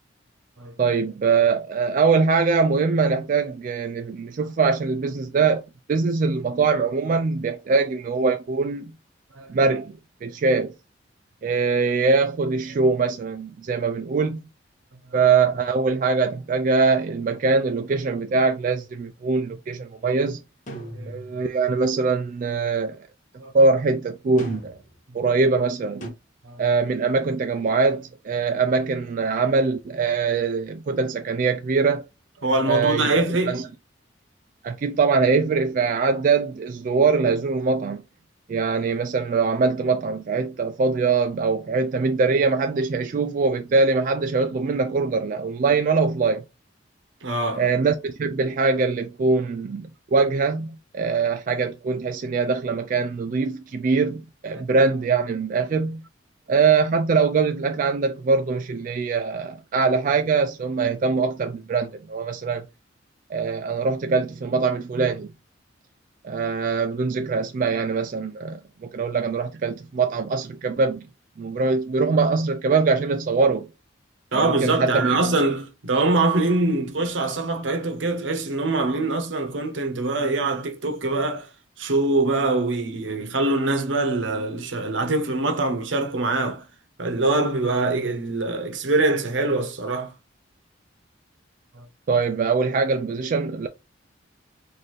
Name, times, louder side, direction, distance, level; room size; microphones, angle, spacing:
voice 1, 0.8-5.6 5.9-8.9 9.5-10.7 11.4-14.4 15.1-20.4 21.1-23.0 23.5-24.8 25.1-26.0 26.6-32.0 32.7-33.1 33.5-33.6 34.6-38.0 38.5-46.4 47.6-56.0 56.5-62.6 63.3-65.3 66.2-71.1 71.4-73.7 74.3-75.2 92.1-93.7, right 4 dB, 45° right, 0.3 m, -22 dB
sound 1, 20.7-21.6 24.4-25.0 26.0-26.1, right 1 dB, 40° left, 1.0 m, -37 dB
voice 2, 20.9-21.2 23.4-23.5 25.1-25.2 26.4-26.6 32.4-33.6 47.2-47.6 54.5-54.6 74.3-81.5 81.8-86.7 87.0-90.1 91.7-91.9, right 2 dB, 80° right, 0.8 m, -24 dB
4.1 x 2.6 x 3.1 m
head